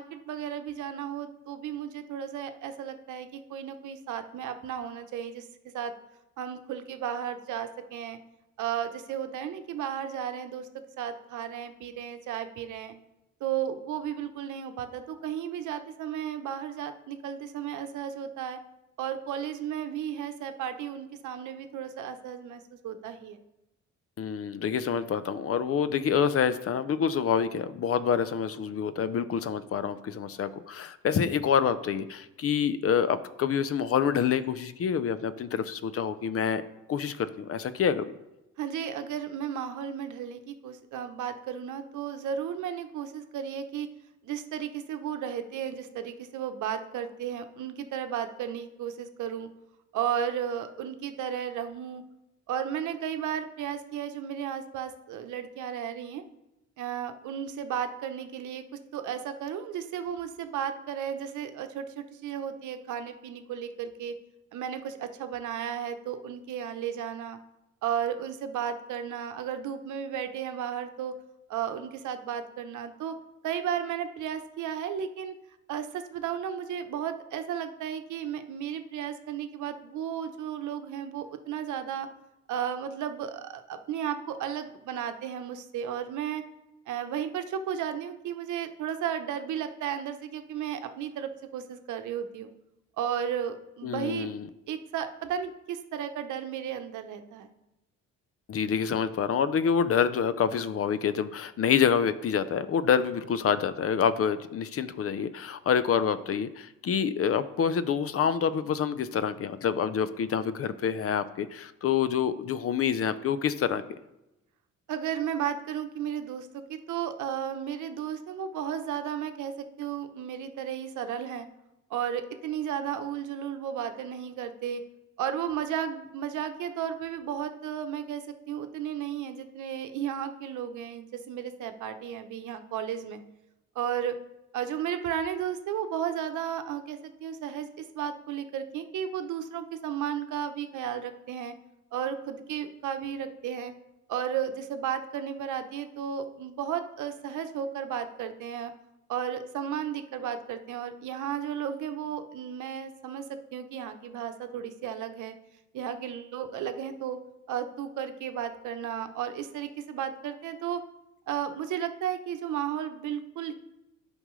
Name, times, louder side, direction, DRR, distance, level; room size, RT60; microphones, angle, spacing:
voice 1, 0.0-5.4 5.7-5.9 6.4-8.2 8.6-10.7 11.0-12.9 13.4-18.6 19.0-23.4 38.6-43.9 44.2-49.5 49.9-52.0 52.5-56.2 56.8-58.6 58.9-64.1 64.5-67.4 67.8-71.1 71.5-73.1 73.4-75.3 75.7-82.1 82.5-86.4 86.9-92.5 93.0-94.4 94.7-97.5 114.9-121.5 121.9-124.8 125.2-133.2 133.7-134.2 134.5-141.5 141.9-143.7 144.1-148.7 149.1-153.2 153.5-155.3 155.7-157.2 157.5-160.8 161.3-163.5, right 9 dB, 75° right, 8 dB, 0.8 m, -34 dB
voice 2, 24.2-36.6 36.9-38.1 93.8-94.5 98.5-113.8, left 7 dB, 50° left, 14 dB, 0.6 m, -27 dB
11.0 x 5.3 x 3.1 m, 0.92 s
cardioid pair, 90°, 30 cm